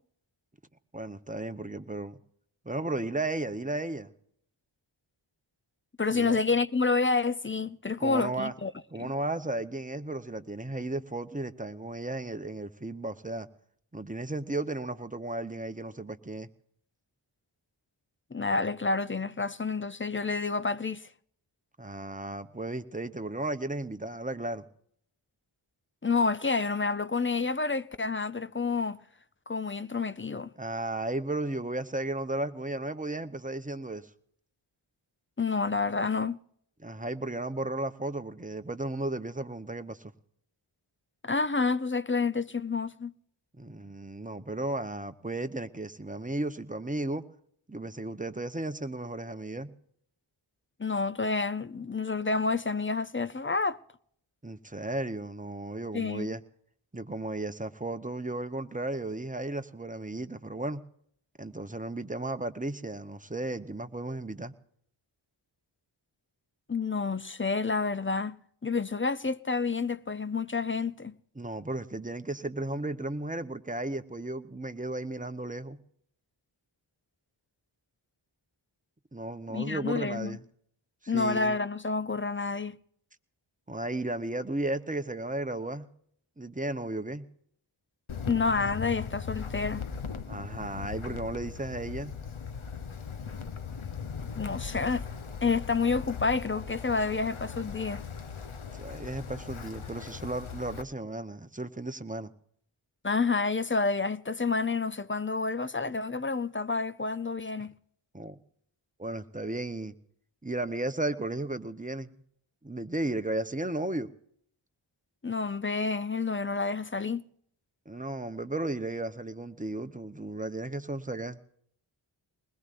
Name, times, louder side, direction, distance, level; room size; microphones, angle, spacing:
voice 1, 0.9-2.2 2.6-4.1 6.1-6.4 8.0-8.5 8.9-13.5 13.9-16.5 21.8-24.6 30.6-34.1 36.8-40.1 43.6-47.3 47.7-49.7 54.4-56.4 56.9-60.8 61.4-64.5 71.4-75.8 79.1-80.4 81.0-81.6 83.7-85.9 86.4-87.3 90.3-92.1 98.7-102.3 108.1-108.4 109.0-110.0 110.4-112.2 112.6-114.1 117.9-121.4, right 2 dB, 15° right, 0.9 m, -34 dB
voice 2, 6.0-8.7 9.0-9.1 18.3-21.1 26.0-29.0 29.5-30.5 35.4-36.4 41.2-43.1 50.8-53.8 55.9-56.3 66.7-68.4 68.6-71.1 79.5-80.4 81.1-82.8 88.3-89.8 94.4-95.1 95.4-98.0 103.0-107.7 115.2-117.3, left 4 dB, 25° left, 0.5 m, -29 dB
Wind, 88.1-100.8, left 6 dB, 75° left, 0.9 m, -39 dB
22.0 x 20.5 x 2.5 m
wide cardioid pair, 45°, 50 cm